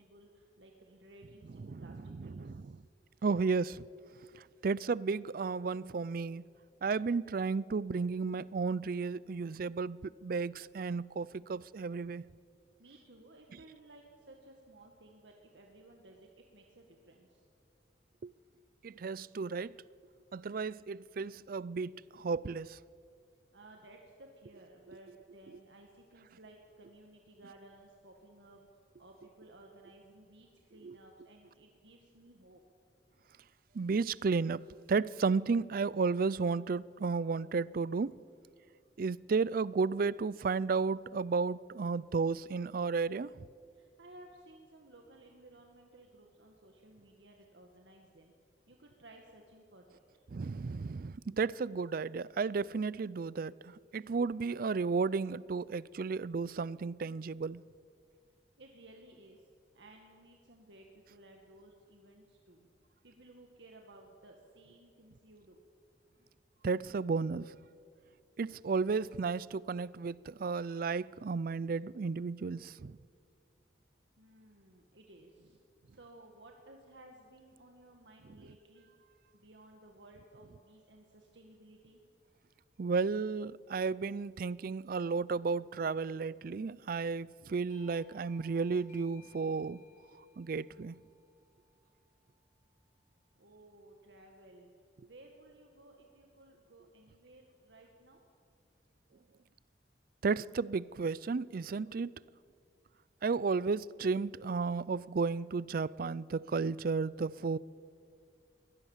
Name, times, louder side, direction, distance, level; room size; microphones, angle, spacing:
voice 1, 0.0-2.8 12.8-17.5 23.5-32.6 43.7-48.3 48.7-50.2 58.6-59.5 59.7-62.7 63.0-65.6 74.2-75.6 75.9-78.9 79.3-82.0 93.4-94.7 95.0-98.2, right 1 dB, 90° right, 1.9 m, -57 dB
voice 2, 1.7-2.8 3.2-3.8 4.3-6.4 6.8-12.2 18.2-18.3 18.8-19.8 20.3-22.8 30.8-31.0 33.7-34.6 34.9-38.1 39.0-43.3 50.3-57.6 66.6-67.6 68.4-73.0 82.8-89.8 90.4-91.0 100.2-102.1 103.2-107.6, right 4 dB, 55° right, 0.4 m, -33 dB
Doorbell, 87.7-93.0, left 2 dB, 45° left, 4.1 m, -64 dB
22.5 x 18.0 x 7.3 m
head